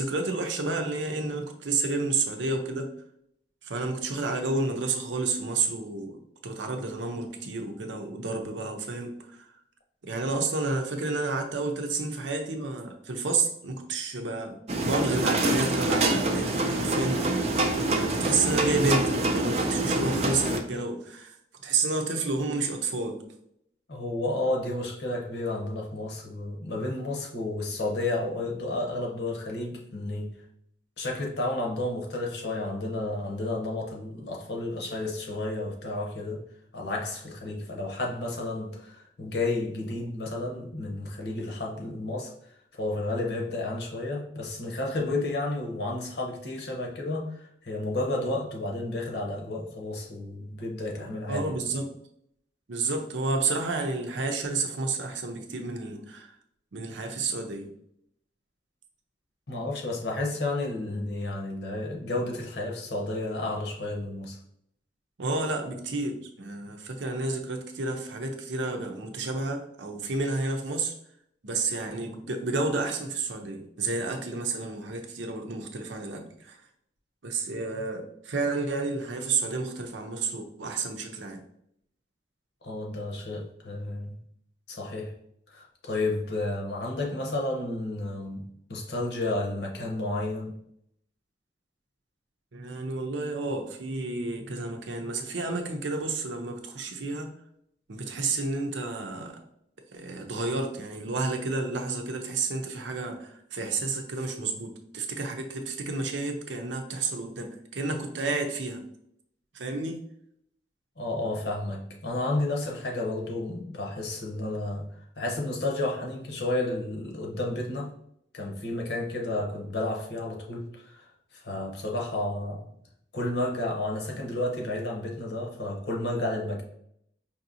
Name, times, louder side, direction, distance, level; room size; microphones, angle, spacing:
voice 1, 0.0-2.9 3.6-9.5 10.0-17.6 17.9-21.4 21.6-23.2 51.3-51.8 52.7-56.3 56.7-57.7 65.2-70.9 71.4-76.6 77.2-81.4 92.5-97.3 97.9-99.4 99.9-108.8 109.5-110.0, right 3 dB, 90° right, 0.7 m, -30 dB
sound 1, 14.7-20.6, right 2 dB, 35° right, 0.4 m, -26 dB
voice 2, 23.9-30.4 31.0-36.4 36.7-42.3 42.7-51.6 59.5-64.4 82.6-84.2 84.7-85.2 85.5-90.6 111.0-117.9 118.3-122.7 123.1-126.6, left 2 dB, 65° left, 0.9 m, -31 dB
5.2 x 2.8 x 2.7 m
head